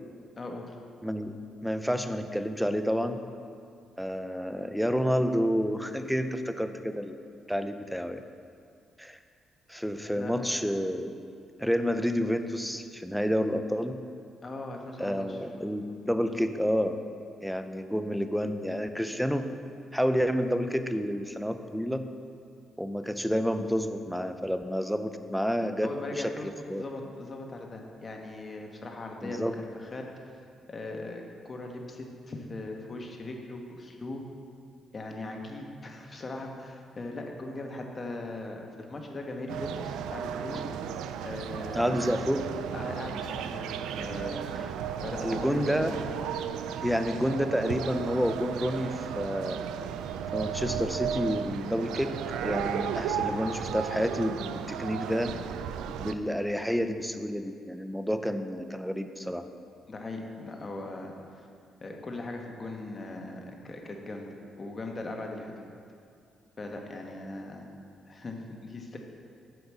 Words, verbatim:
أقول. ما ن ما ينفعش ما نتكلمش عليه طبعًا، آآ يا رونالدو أكيد أنت افتكرت كده التعليق بتاعه يعني. في في لا. ماتش ريال مدريد يوفنتوس في نهائي دوري الأبطال، آه ألفين وسبعتاشر. آآ الdouble kick آه، يعني جون من الأجوان يعني كريستيانو حاول يعمل double kick لسنوات طويلة وما كانتش دايمًا بتضبط معاه، فلمّا ضبطت معاه جات أول ما رجع بشكل تضبط خرافي. ضبط ضبط على ده، يعني بصراحة عرضية من بالضبط. كارفاخال، آآ كورة لمست في في وش رجله بأسلوب يعني عجيب بصراحة. آآ لأ الجون جامد، حتى في الماتش ده جماهير يوفنتوس قعدوا قعدوا آآ يسقفوا له؟ ق قعدوا يسقفوا له. آآ فلأ الجون هو ده يعني الجون ده تقريبًا هو وجون روني في في مانشستر سيتي الdouble kick يعني من أحسن الأجوان اللي شُفتها في حياتي، والتكنيك ده بالأريحية دي بالسهولة دي، يعني الموضوع كان كان غريب بصراحة. ده حقيقي. لأ هو آآ كل حاجة في الجون ك كانت جامدة، وجامدة لأبعد الحدود. فلأ يعني يستاهل.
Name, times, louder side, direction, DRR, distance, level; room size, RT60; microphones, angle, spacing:
voice 1, 0.4-0.7 10.1-10.3 14.4-15.4 25.8-30.1 30.7-34.2 34.9-40.6 41.2-42.0 42.7-43.6 44.0-44.5 45.0-46.1 59.9-61.4 61.8-64.3 64.6-65.7 66.6-67.7 68.1-69.0, left 2 dB, 35° left, 2 dB, 1.2 m, -39 dB
voice 2, 1.0-3.2 4.0-7.2 7.5-8.2 9.0-9.2 9.7-11.1 11.6-14.0 15.0-17.0 17.4-19.5 19.9-22.1 22.8-26.8 29.2-29.6 40.5-40.7 41.7-42.5 44.6-44.7 45.2-46.0 46.8-49.6 50.3-55.4 56.0-59.5, equal, ahead, 8 dB, 0.5 m, -29 dB
sound 1, 39.5-56.1, right 8 dB, 90° right, 0.3 m, -34 dB
7.9 x 5.1 x 7.3 m, 2.3 s
cardioid pair, 90°, 0 cm